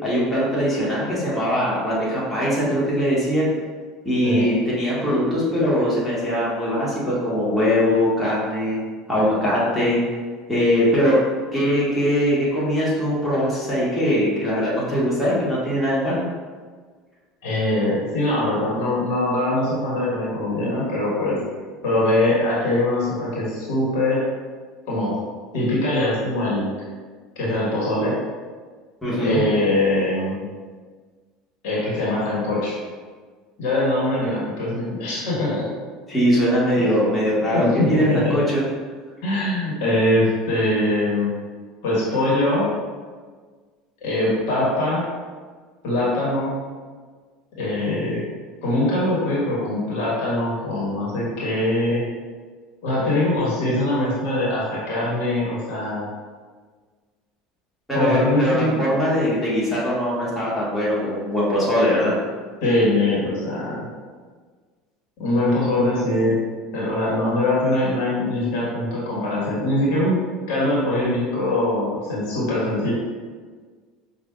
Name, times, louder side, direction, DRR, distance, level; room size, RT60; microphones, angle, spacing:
voice 1, 0.0-3.5 4.0-8.8 9.1-10.0 10.5-11.2 11.5-16.2 29.0-29.4 36.1-38.6 57.9-62.2, equal, 10° left, -8 dB, 1.5 m, -21 dB
voice 2, 17.4-21.4 21.8-24.2 24.9-25.1 25.5-26.7 27.3-28.1 29.2-30.5 31.6-32.7 33.6-35.6 36.8-36.9 37.5-38.3 39.2-41.3 41.8-42.7 44.0-45.0 45.8-46.6 47.6-48.2 48.6-52.0 52.8-56.1 57.9-58.8 62.6-63.9 65.2-66.4 66.7-70.2 70.5-72.9, left 1 dB, 70° left, -7 dB, 1.4 m, -22 dB
5.4 x 2.6 x 2.4 m, 1.5 s
hypercardioid pair, 80°, 0 cm